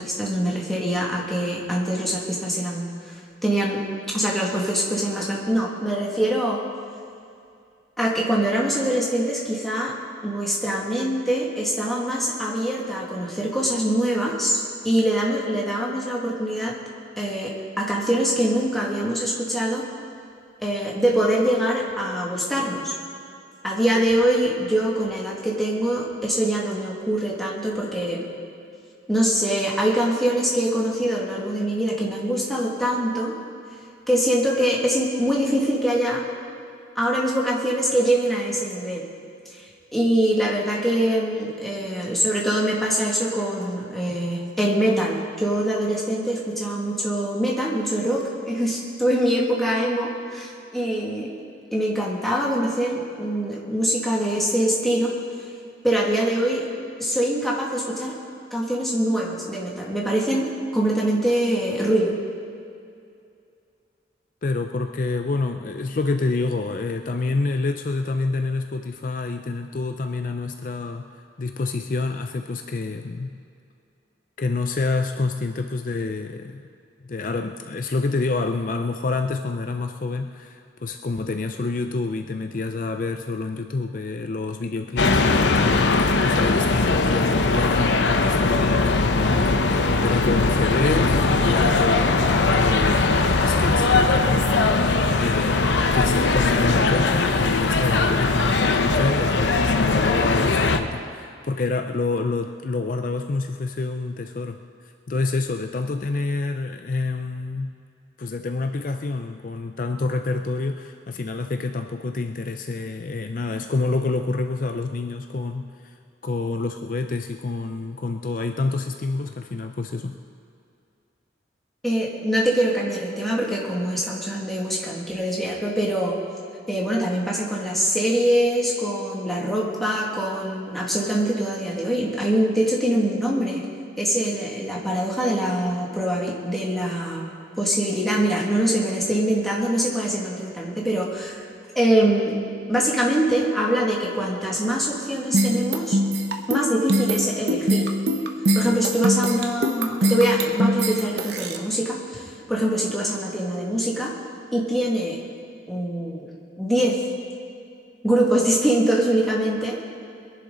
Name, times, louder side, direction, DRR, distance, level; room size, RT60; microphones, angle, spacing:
voice 1, 0.0-3.8 4.1-6.6 8.0-9.9 10.2-16.7 17.2-19.9 20.6-22.9 23.6-28.3 29.1-33.4 34.1-36.2 37.0-39.0 39.6-51.3 51.7-55.1 55.8-56.6 57.0-58.1 58.5-62.1 121.8-126.2 126.7-133.6 134.0-137.3 137.6-141.4 141.8-142.4 142.7-146.0 146.5-147.9 148.5-154.1 154.5-155.2 155.7-156.3 156.6-157.0 158.0-159.8, right 1 dB, ahead, -5 dB, 2.0 m, -23 dB
voice 2, 64.4-71.1 71.4-73.3 74.4-76.6 77.0-89.7 90.0-107.7 108.2-116.0 116.2-120.2, left 3 dB, 45° left, 6 dB, 0.4 m, -27 dB
sound 1, 85.0-100.8, left 3 dB, 75° left, 0.8 m, -20 dB
sound 2, 145.3-151.6, equal, 60° right, 0.9 m, -22 dB
22.5 x 11.0 x 3.9 m, 2.5 s
head